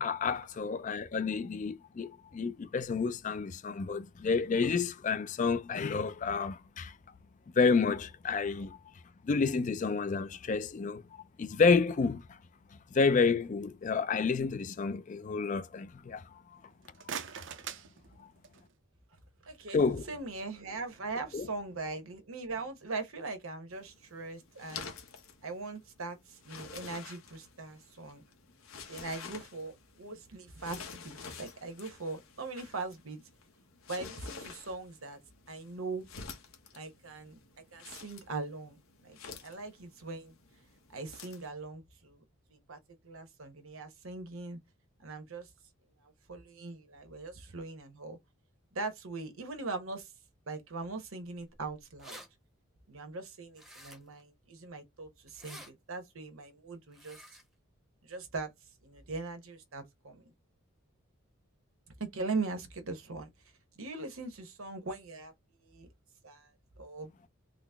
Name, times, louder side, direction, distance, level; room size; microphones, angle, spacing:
voice 1, 0.0-6.9 7.6-8.8 9.2-11.0 11.4-12.2 12.9-16.2 19.7-20.0 21.3-21.4, left 4 dB, 35° left, 0.3 m, -29 dB
sound 1, 16.7-18.8, right 7 dB, 60° right, 0.5 m, -43 dB
voice 2, 19.4-19.8 20.1-24.9 25.4-28.2 28.9-33.2 33.9-35.2 35.5-36.1 36.7-40.3 40.9-42.2 42.5-42.8 43.0-44.6 45.0-45.5 46.0-48.2 48.7-50.1 50.5-52.2 52.9-57.2 58.0-58.5 58.8-60.3 62.0-63.3 63.8-65.3 65.6-65.9 66.2-66.5 66.8-67.3, right 3 dB, 75° right, 0.9 m, -41 dB
sound 2, 23.7-41.5, left 5 dB, 75° left, 0.9 m, -49 dB
sound 3, 51.5-51.6 51.8-52.3 53.6-54.2 55.3-55.7 56.9-57.4, equal, ahead, 0.7 m, -50 dB
3.9 x 2.0 x 3.3 m
head